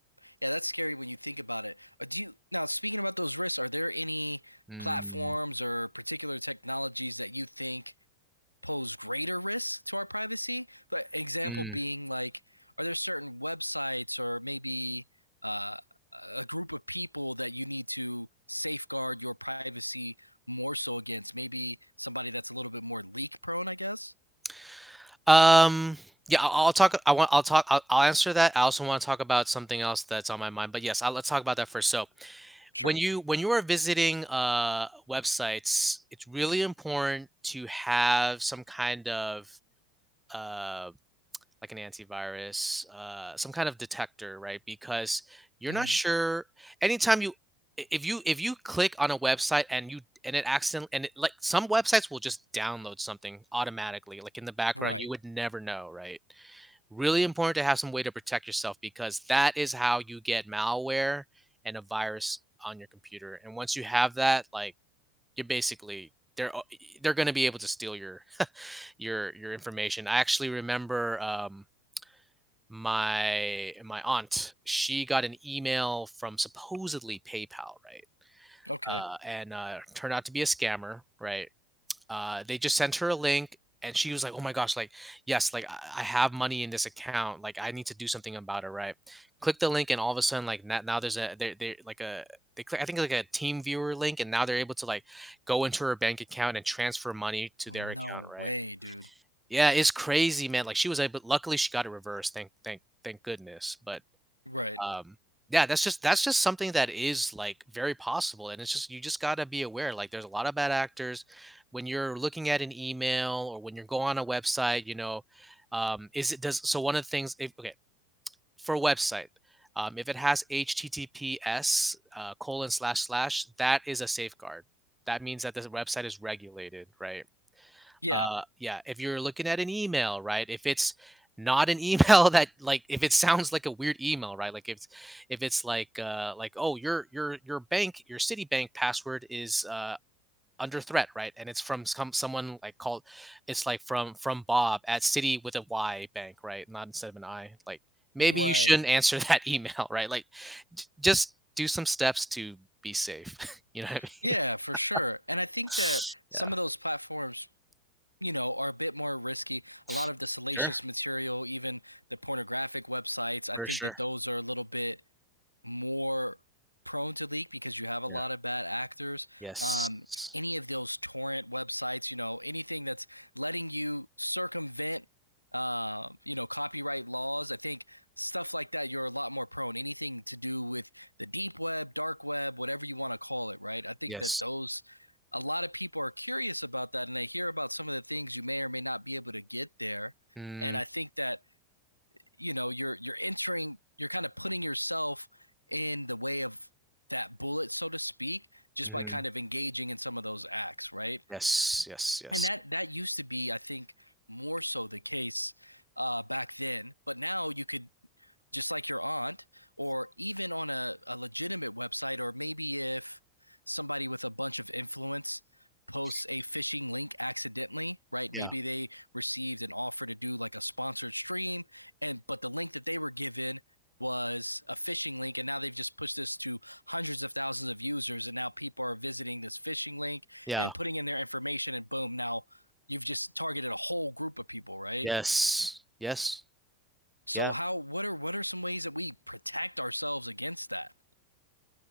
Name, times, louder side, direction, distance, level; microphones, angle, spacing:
voice 1, 0.2-7.9 8.6-15.0 15.4-15.8 16.1-24.1 32.7-32.9 45.7-46.0 54.7-55.1 78.6-79.0 97.7-99.1 104.4-104.8 128.0-128.3 148.2-148.8 153.9-157.5 158.2-165.0 165.6-166.4 166.8-170.0 170.3-175.0 175.5-185.1 185.3-190.1 190.6-191.4 192.4-196.7 197.1-201.2 202.3-203.9 204.3-207.9 208.5-213.2 213.5-215.4 215.9-223.6 224.0-232.6 232.9-235.1 237.3-241.1, equal, 90° left, 1.7 m, -34 dB
voice 2, 4.7-5.1 11.4-11.8 24.4-36.0 36.3-39.4 40.3-40.9 41.7-47.3 47.8-56.2 56.4-61.2 61.6-62.9 63.1-64.7 65.4-66.1 66.4-71.6 72.7-78.0 78.9-81.5 82.1-83.5 83.8-92.2 92.7-98.5 99.5-102.8 103.0-104.0 104.8-105.0 105.5-117.7 118.6-119.3 119.8-124.6 125.1-127.2 128.1-140.0 140.6-147.8 148.2-151.3 151.6-152.6 152.8-154.2 155.7-156.1 159.9-160.1 160.6-160.7 163.6-163.9 168.1-168.2 169.4-169.9 170.2-170.3 184.1-184.4 190.4-190.8 198.9-199.2 201.3-202.5 218.3-218.5 230.5-230.7 235.0-236.4 237.3-237.5, right 2 dB, 5° right, 0.3 m, -30 dB
figure-of-eight pair, 90°, 0 cm